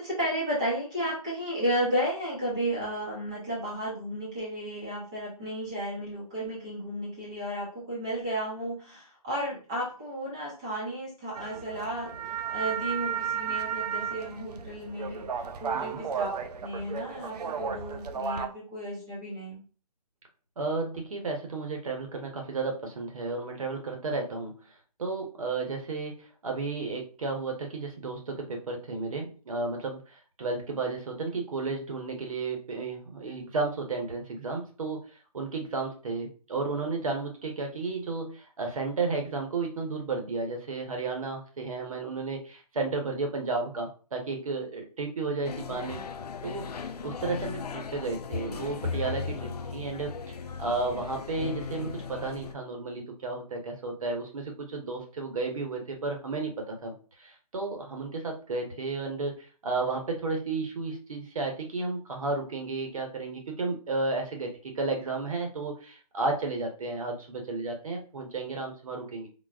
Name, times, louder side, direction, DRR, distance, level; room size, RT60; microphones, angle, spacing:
voice 1, 0.0-15.3 15.6-19.6, right 1 dB, 10° right, -5 dB, 0.5 m, -33 dB
sound 1, 11.3-18.5, right 7 dB, 90° right, 0.4 m, -34 dB
voice 2, 20.6-24.6 25.0-35.0 35.3-46.0 46.4-56.9 57.2-59.4 59.6-69.3, right 3 dB, 60° right, 2 dB, 0.9 m, -33 dB
sound 2, 45.4-52.5, left 5 dB, 85° left, 0.4 m, -37 dB
3.9 x 2.0 x 2.3 m, 0.38 s
hypercardioid pair, 170°, 20 cm